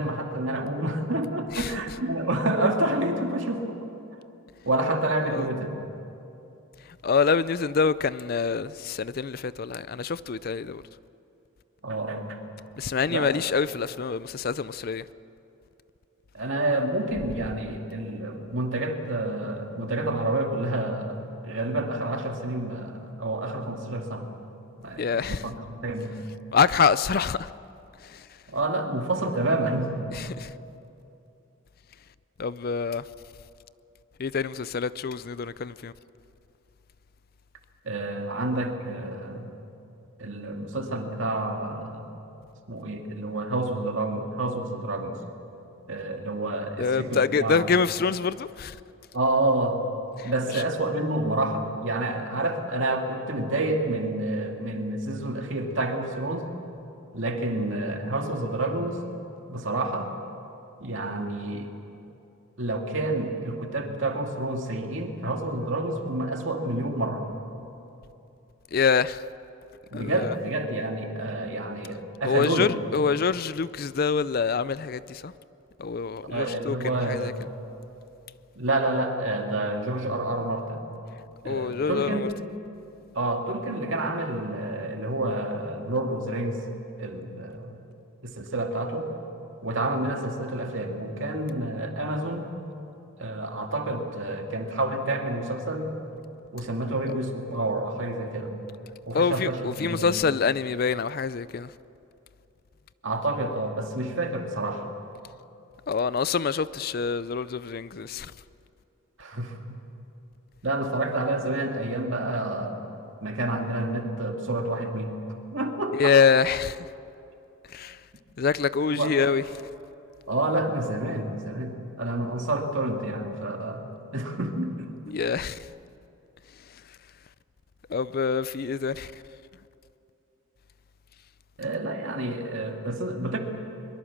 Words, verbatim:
حتى ان انا اقوم افتح اليوتيوب اشوفه، ولا حتى لعبه نيوتن. اه لعبة نيوتن ده كان آه، السنتين اللي فاتوا ولا حاجة، انا شفته بيتهيألي ده برضه، اه بس مع اني لا ماليش قوي في الافلام المسلسلات المصرية. انا ممكن يعني المنتجات المنتجات العربيه كلها غالبا اخر عشر سنين او اخر خمستاشر سنه يعني يا منفصله تماما. معاك حق الصراحة. اه لا منفصل تماما. طب آه، في ايه تاني مسلسلات شوز نقدر نتكلم فيهم؟ آه عندك آه المسلسل بتاع اسمه ايه اللي هو هاوس اوف دراجون، هاوس اوف دراجونز، اللي هو آه، بتاع السيكول جي- ده جيم بتاع. اوف ثرونز برضه؟ اه اه بس أسوأ منه بمراحل. يعني عارف انا كنت متضايق من من السيزون الاخير بتاع جيم اوف ثرونز، لكن هاوس اوف ذا دراجونز بصراحه يعني لو كان الكتاب بتاع جيم اوف ثرونز سيئين، هاوس اوف ذا دراجونز هم أسوأ مليون مره. ياه. بجد ال- بجد يعني آه يعني هو جورج قفلوني. هو جورج لوكاس ده ولا عامل الحاجات دي صح؟ او جورج آه اللي توكن حاجة زي كده؟ هو لا لا لا آه، ده جورج ار ار مارتن. هو آه جورج ار مارتن. تولكن. اه تولكن اللي كان عامل آه، اللي هو لورد اوف ذا رينجز، السلسله بتاعته، واتعمل منها سلسله الافلام. وكان آه، امازون آه، اعتقد آه، كانت حاولت تعمل مسلسل وسمته رينجز اوف باور او حاجه زي كده، او وفشل في فشل وفي كبير. مسلسل انمي باين او حاجة زي كده. اعتقد اه بس مش فاكر بصراحه. اه انا اصلا ما شفتش ذا لورد اوف رينجز لسه. لا انا اتفرجت عليها زمان ايام بقى ما كان عندنا النت بسرعه واحد ميجا. ياه. شكلك او جي اوي. اه لا من زمان من زمان، انا من انصار التورنت يعني ف ياه. طب في ايه تاني؟ آه، لا يعني آه، بس بتك...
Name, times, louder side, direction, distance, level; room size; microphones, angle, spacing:
voice 1, 0.0-3.8 4.6-5.8 11.8-12.4 13.1-13.3 16.3-21.2 21.4-24.3 24.8-26.1 28.5-30.1 37.8-39.5 40.2-42.0 42.7-45.2 45.9-47.7 49.1-49.8 50.2-56.4 57.1-59.0 59.5-60.1 60.8-61.7 62.6-67.3 69.9-72.7 76.2-77.3 78.6-80.8 81.4-82.3 83.1-86.6 87.0-87.8 88.2-89.1 89.6-92.5 93.2-95.9 96.5-98.5 99.1-100.2 103.0-104.9 109.2-109.8 110.6-112.9 113.2-115.2 115.5-116.0 118.9-119.1 120.3-124.9 131.6-133.4, right 2 dB, 65° right, 2.4 m, -29 dB
voice 2, 7.0-10.8 12.8-15.0 25.0-25.4 26.5-27.5 28.0-28.2 30.1-30.5 32.4-33.0 34.2-35.9 46.8-48.8 50.2-50.6 68.7-69.2 69.9-70.3 72.2-75.3 75.8-76.8 77.0-77.3 81.4-82.3 99.1-101.7 105.9-108.3 115.9-116.9 117.7-118.0 118.4-119.4 125.1-125.6 127.9-129.2, left 5 dB, 45° left, 0.4 m, -25 dB
23.0 x 22.5 x 7.4 m
head